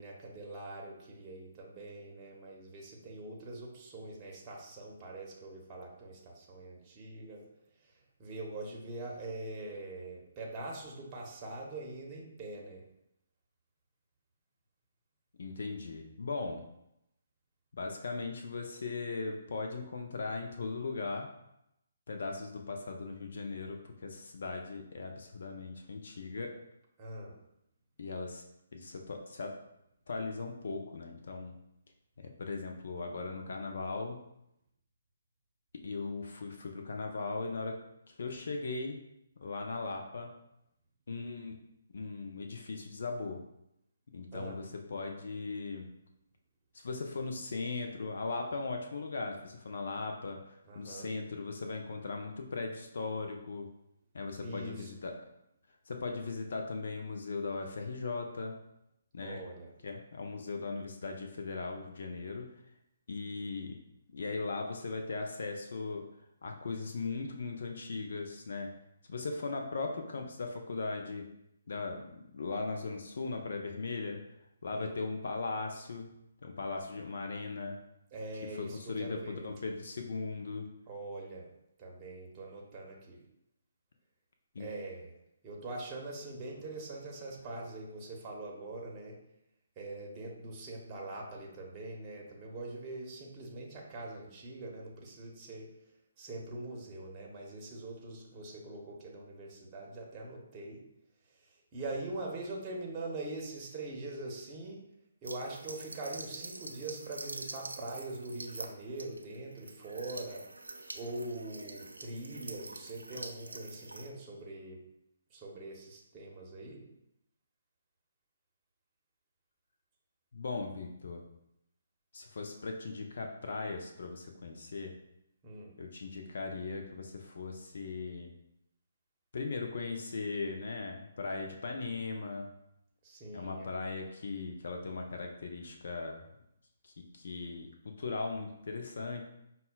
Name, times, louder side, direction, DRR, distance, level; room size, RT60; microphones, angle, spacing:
voice 1, 0.0-7.4 7.8-12.8 27.0-27.3 44.3-44.6 50.7-51.1 54.4-54.9 59.2-59.7 74.7-75.0 78.1-79.4 80.9-81.5 81.8-83.2 84.6-85.1 85.4-89.2 89.8-95.7 96.2-100.8 101.3-104.9 105.2-110.4 110.9-114.8 115.3-116.9 125.4-125.7 133.0-133.7, right 2 dB, 25° right, -2 dB, 0.8 m, -43 dB
voice 2, 15.4-16.6 17.7-21.3 22.1-26.6 28.0-28.4 28.7-29.5 30.1-31.6 32.2-34.2 35.8-39.0 39.4-40.3 41.1-41.6 41.9-43.4 44.1-45.9 46.7-53.7 54.1-55.2 55.9-58.6 59.1-59.5 59.8-62.5 63.1-63.8 64.1-66.1 66.4-68.7 69.1-71.3 71.7-74.2 74.6-76.1 76.4-77.8 78.6-80.7 84.5-84.7 120.3-121.2 122.1-125.0 125.8-128.3 129.3-132.5 133.3-136.2 136.8-139.2, left 3 dB, 65° left, 3 dB, 0.5 m, -38 dB
sound 1, 105.2-114.1, right 2 dB, 90° right, 0.4 m, -46 dB
5.3 x 2.2 x 2.2 m, 0.81 s
figure-of-eight pair, 145°, 0 cm